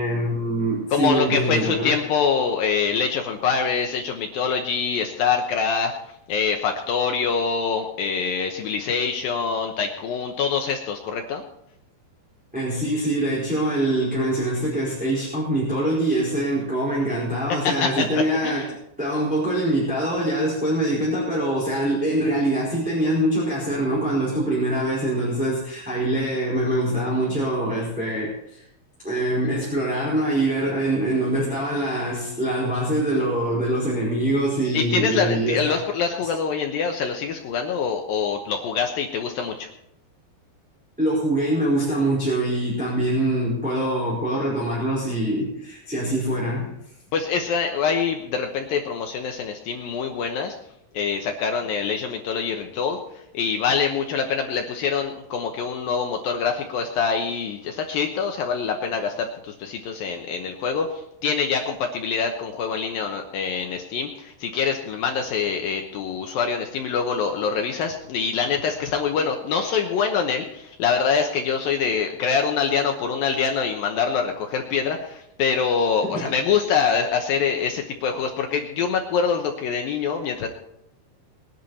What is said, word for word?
Como sí, lo que fue en su tiempo eh, Age of Empires, Age of Mythology, StarCraft, eh, Factorio, eh, Civilization, Tycoon, todos estos, ¿correcto? Eh, sí, sí, de hecho el que mencionaste que es Age of Mythology, ese como me encantaba, o sea, sí tenía, estaba un poco limitado, ya después me di cuenta, pero o sea, en realidad sí tenías mucho que hacer, ¿no? Cuando es tu primera vez, entonces ahí le, me, me gustaba mucho, este, eh, explorar, ¿no? Ahí ver en, en dónde estaban las, las bases de, lo- de los enemigos y, ¿Y tienes la, y lo has, lo has jugado hoy en día? O sea, ¿lo sigues jugando o, o lo jugaste y te gusta mucho? lo jugué y me gusta mucho y también puedo, puedo retomarlo si, si así fuera. Pues esa, hay de repente promociones en Steam muy buenas. Eh, sacaron el Age of Mythology Retold y vale mucho la pena. Le pusieron como que un nuevo motor gráfico, está ahí, está chidito, o sea, vale la pena gastarte tus pesitos en, en el juego. Tiene ya compatibilidad con juego en línea o no- en Steam. Si quieres, me mandas eh, eh, tu usuario en Steam y luego lo, lo revisas. Y la neta es que está muy bueno. No soy bueno en él. La verdad es que yo soy de crear un aldeano por un aldeano y mandarlo a recoger piedra. Pero, o sea, me gusta hacer ese tipo de juegos porque yo me acuerdo lo que de niño, mientras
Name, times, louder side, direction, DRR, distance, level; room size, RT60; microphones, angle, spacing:
voice 1, 0.0-1.9 12.5-18.6 19.0-28.6 29.0-35.6 41.0-46.8 76.1-76.3, right 1 dB, ahead, -7 dB, 4.2 m, -24 dB
voice 2, 0.9-6.0 6.3-11.4 17.6-18.8 34.7-39.7 47.1-50.6 50.9-80.5, left 6 dB, 75° left, 3 dB, 2.2 m, -25 dB
20.5 x 10.5 x 4.2 m, 0.78 s
omnidirectional pair, 5.3 m